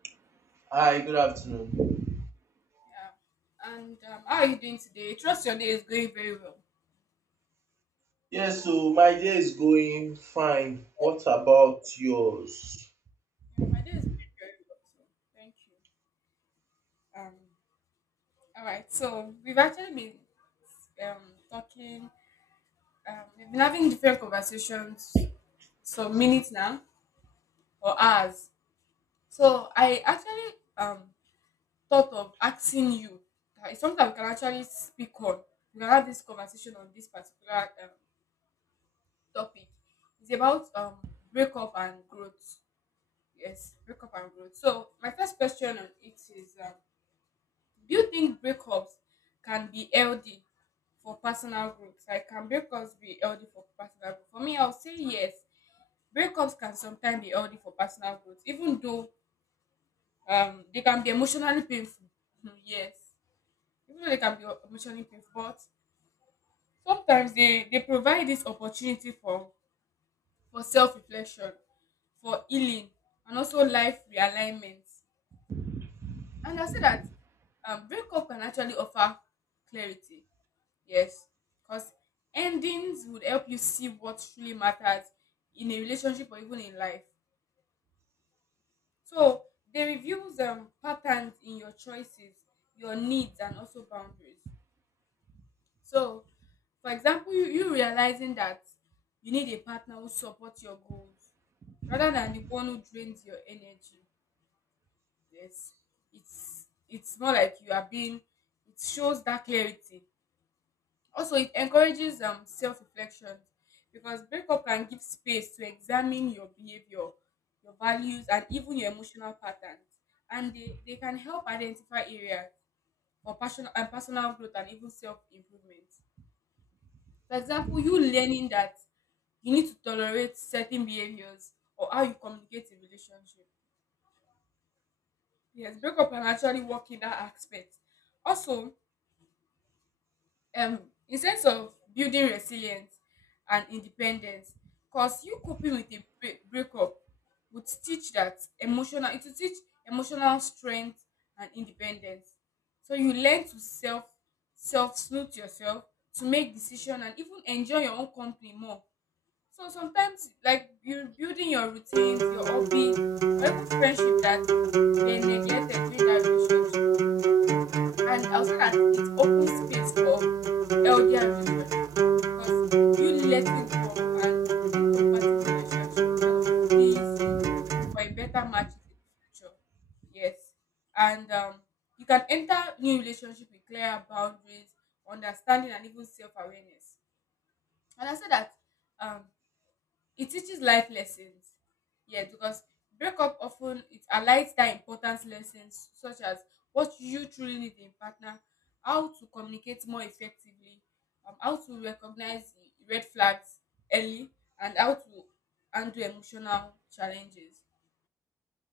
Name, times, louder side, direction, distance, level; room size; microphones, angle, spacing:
voice 1, 0.7-2.2 8.3-12.8 13.6-14.1 25.1-25.2 75.5-76.2 76.7-76.8 101.8-102.0 177.3-177.5 177.8-178.3, right 5 dB, 50° right, 1.6 m, -25 dB
voice 2, 3.6-6.5 11.0-11.1 13.9-14.0 14.4-14.5 17.1-17.3 18.5-20.1 21.0-21.2 21.5-22.1 23.1-25.2 25.9-26.8 27.8-28.3 29.4-31.0 31.9-33.2 33.6-34.7 35.0-35.4 35.7-36.9 37.1-37.9 39.3-39.5 40.3-41.0 41.3-42.3 43.4-43.5 44.0-45.9 46.3-46.7 47.9-48.8 49.5-50.4 51.1-53.5 53.8-55.3 56.1-58.2 58.5-59.1 60.3-61.9 62.4-62.9 63.9-65.5 66.9-69.5 70.5-71.5 72.2-72.9 73.3-74.7 76.4-77.0 77.6-79.2 79.7-80.2 80.9-81.1 81.7-81.8 82.3-85.0 85.6-87.0 89.1-89.4 89.7-92.3 92.8-94.1 95.9-96.2 96.8-98.6 99.2-101.0 101.9-103.7 105.4-105.5 106.9-108.2 108.8-109.8 111.1-113.4 114.0-115.0 115.3-117.1 117.8-119.8 120.3-122.5 123.3-125.2 127.3-128.7 129.4-131.4 131.8-132.6 135.6-137.6 138.2-138.7 140.5-140.8 141.1-141.7 142.0-142.9 143.5-144.4 144.9-146.9 147.5-148.3 148.6-149.5 149.9-150.9 151.4-152.2 152.9-154.0 154.7-155.8 156.2-158.8 159.6-160.2 160.4-163.0 163.4-164.4 165.0-166.6 168.0-168.8 169.2-170.2 170.8-171.7 172.4-172.5 173.0-174.4 174.8-175.9 176.2-176.4 176.8-177.3 177.9-178.7 180.1-180.3 180.9-181.6 182.1-183.4 183.7-184.6 185.1-186.6 188.0-188.5 189.0-189.2 190.2-191.3 192.1-192.6 193.0-193.8 194.1-195.7 196.0-196.4 196.7-197.7 198.0-198.4 198.8-199.1 199.3-200.3 201.4-202.4 202.9-203.4 203.9-204.3 204.6-205.2 205.7-206.7 207.0-207.5, left 8 dB, 60° left, 0.5 m, -30 dB
sound 1, 161.9-177.9, right 8 dB, 70° right, 0.6 m, -25 dB
9.1 x 4.7 x 3.4 m
wide cardioid pair, 135°, 6 cm